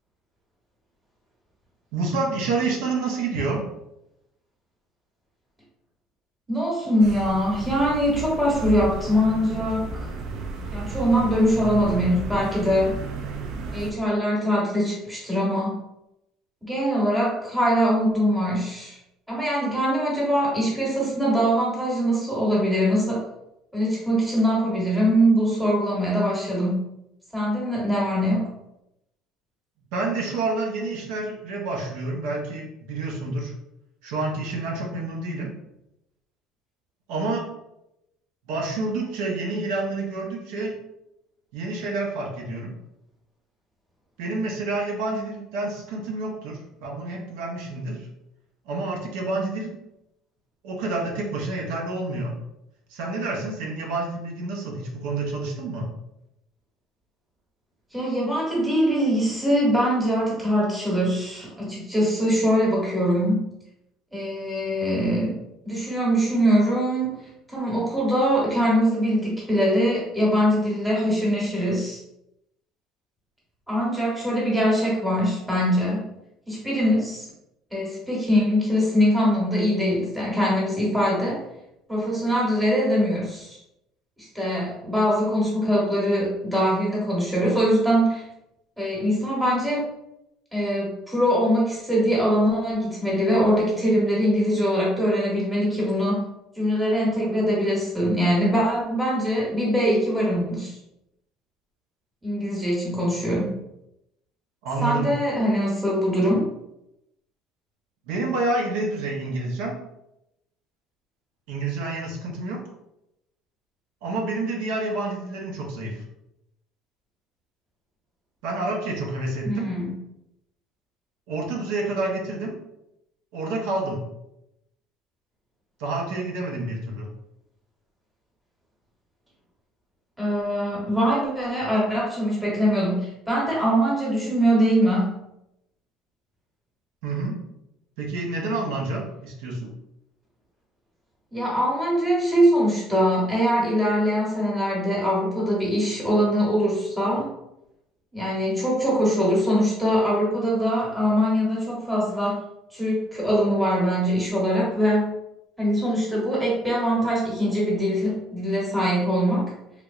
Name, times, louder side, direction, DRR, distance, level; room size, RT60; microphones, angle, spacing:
voice 1, 1.9-3.6 29.9-33.5 34.0-35.5 37.1-37.4 38.5-40.8 41.5-42.7 44.2-48.1 48.7-49.7 50.6-52.3 52.9-55.8 104.6-105.1 108.1-109.8 111.5-112.6 114.0-116.0 118.4-119.7 121.3-122.5 123.3-124.0 125.8-127.1 137.0-137.4 138.0-139.7, right 2 dB, 80° right, 0 dB, 0.8 m, -28 dB
voice 2, 6.5-10.1 10.7-12.9 13.7-15.8 16.6-19.0 19.3-23.2 23.7-26.8 27.3-28.5 57.9-63.4 64.1-65.4 65.6-67.2 67.5-72.0 73.7-76.0 76.5-77.3 77.7-81.4 81.9-83.6 84.2-88.2 88.8-89.9 90.5-96.2 96.5-100.8 102.2-103.5 104.8-106.5 119.4-119.9 130.2-135.1 141.3-147.3 148.1-152.4 152.7-155.1 155.6-159.5, equal, 5° right, -6 dB, 1.1 m, -22 dB
sound 1, 7.0-13.9, right 3 dB, 50° right, 0.4 m, -33 dB
3.3 x 3.0 x 2.4 m, 0.85 s
cardioid pair, 160°, 0 cm